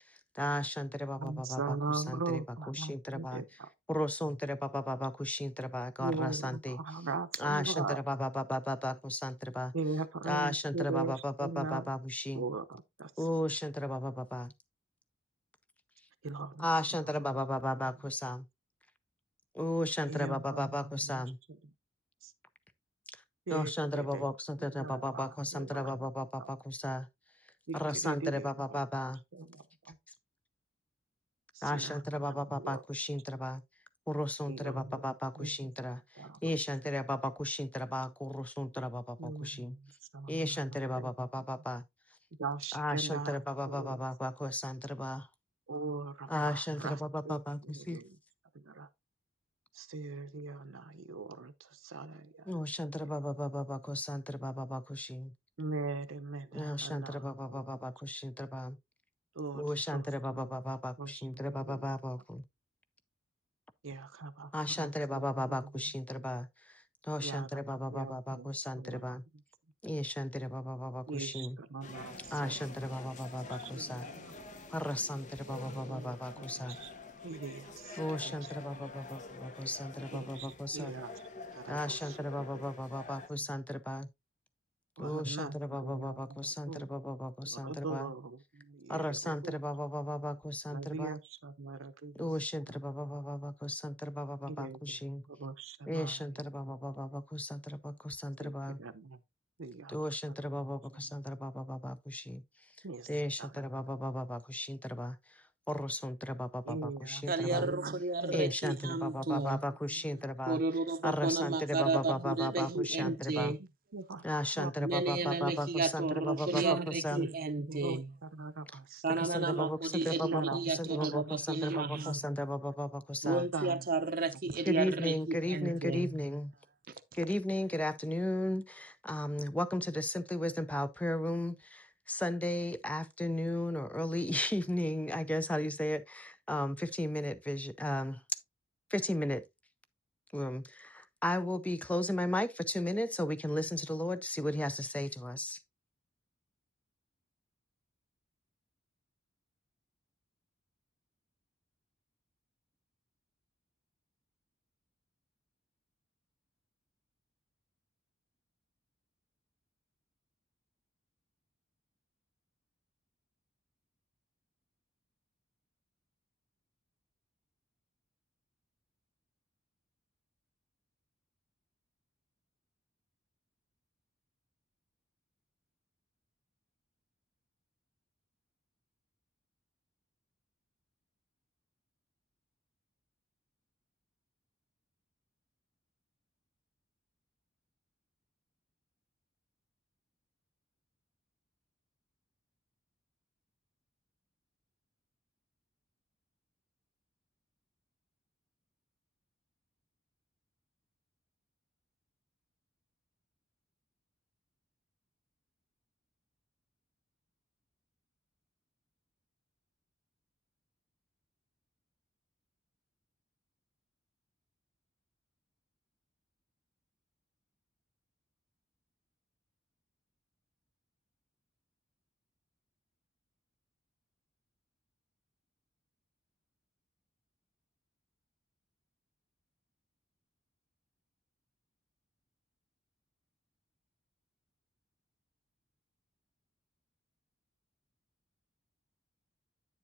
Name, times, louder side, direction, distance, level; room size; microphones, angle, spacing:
voice 1, 0.4-2.4 2.7-3.4 3.9-7.1 7.3-9.7 10.3-12.5 13.2-14.5 16.6-18.5 19.5-21.4 23.5-27.1 27.7-29.2 31.6-33.6 34.1-36.0 36.4-39.8 40.3-41.8 42.7-45.3 46.3-48.0 52.5-55.3 56.5-58.8 59.5-62.4 64.5-66.5 67.0-69.2 69.8-71.6 72.3-74.1 74.7-76.8 77.9-80.9 81.7-84.1 85.0-88.1 88.9-91.2 92.2-95.2 95.9-98.8 99.9-102.4 103.1-105.2 105.7-107.7 108.3-110.6 111.0-113.5 114.2-117.3 119.2-123.5 124.7-126.5 127.1-138.2 138.9-139.4 140.3-145.6, left 1 dB, 5° left, 0.4 m, -35 dB
voice 2, 1.2-3.7 6.0-8.0 9.7-11.9 12.3-13.1 16.2-16.7 20.1-21.2 22.2-22.3 23.5-24.3 24.6-25.3 25.5-26.1 26.4-26.5 27.7-28.8 29.3-30.0 31.5-32.8 34.5-35.0 35.4-35.7 36.2-36.4 39.2-41.1 41.4-41.5 42.4-43.4 43.7-44.0 45.7-48.2 48.5-48.9 49.7-51.5 51.8-52.6 53.0-53.1 55.6-57.8 59.4-59.6 59.9-60.6 61.0-61.9 63.8-64.5 64.8-65.2 65.5-65.8 67.2-69.2 71.1-72.8 73.6-74.3 75.5-76.9 77.2-78.9 80.1-81.1 81.5-82.6 83.4-83.5 85.0-85.6 85.8-86.9 87.4-89.6 90.7-92.3 92.7-92.8 94.4-95.0 95.3-96.3 98.4-99.2 99.6-99.9 102.8-103.1 103.4-103.5 106.6-109.3 109.7-110.5 112.1-114.3 114.6-114.7 116.5-117.3 117.6-119.0 120.3-121.4 123.5-123.9 124.4-124.5, right 4 dB, 80° right, 0.8 m, -41 dB
sound 1, 71.8-83.3, left 3 dB, 35° left, 0.8 m, -48 dB
voice 3, 107.3-109.6 110.5-113.6 114.8-118.1 119.0-122.3 123.2-126.2, right 3 dB, 45° right, 0.6 m, -33 dB
9.5 x 7.2 x 2.6 m
head